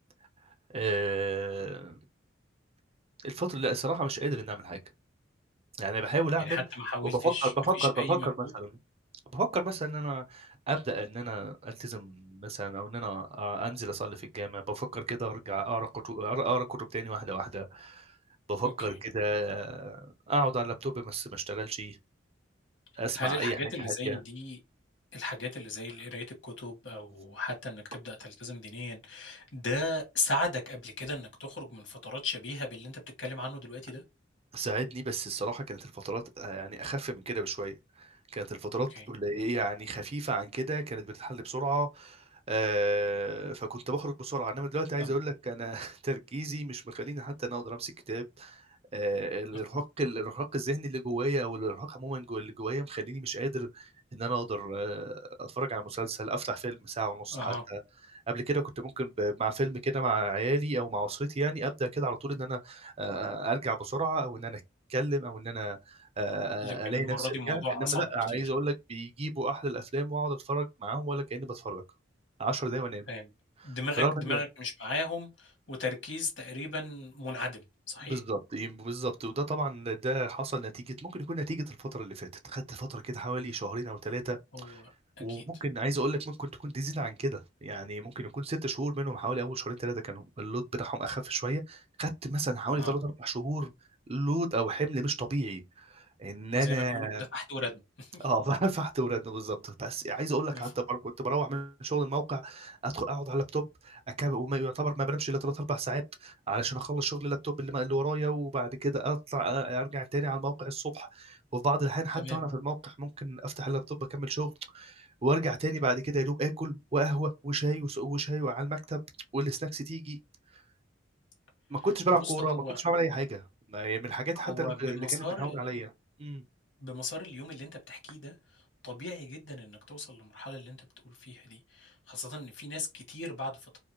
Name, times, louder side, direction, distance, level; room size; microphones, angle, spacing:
voice 1, 0.7-2.0 3.2-4.8 5.8-6.6 7.2-8.7 9.3-18.1 18.5-20.0 20.3-22.0 23.0-24.2 34.5-48.6 48.9-57.8 58.1-64.6 64.9-71.8 72.4-73.1 73.6-74.4 78.1-84.8 85.2-93.7 94.1-97.2 98.2-119.0 119.3-120.2 121.7-125.9 126.2-126.4, right 2 dB, 35° right, 0.5 m, -32 dB
voice 2, 6.4-8.3 18.9-19.0 23.2-24.6 25.1-34.0 38.9-39.1 45.0-45.1 49.7-49.8 57.3-57.6 66.6-68.4 73.1-73.3 73.6-78.2 84.5-84.9 85.2-85.4 92.7-92.9 96.5-97.0 97.3-98.2 100.5-100.6 112.2-112.4 122.2-122.8 124.3-125.7 126.8-130.8 131.0-133.8, left 2 dB, 85° left, 1.7 m, -36 dB
4.7 x 2.0 x 2.9 m
head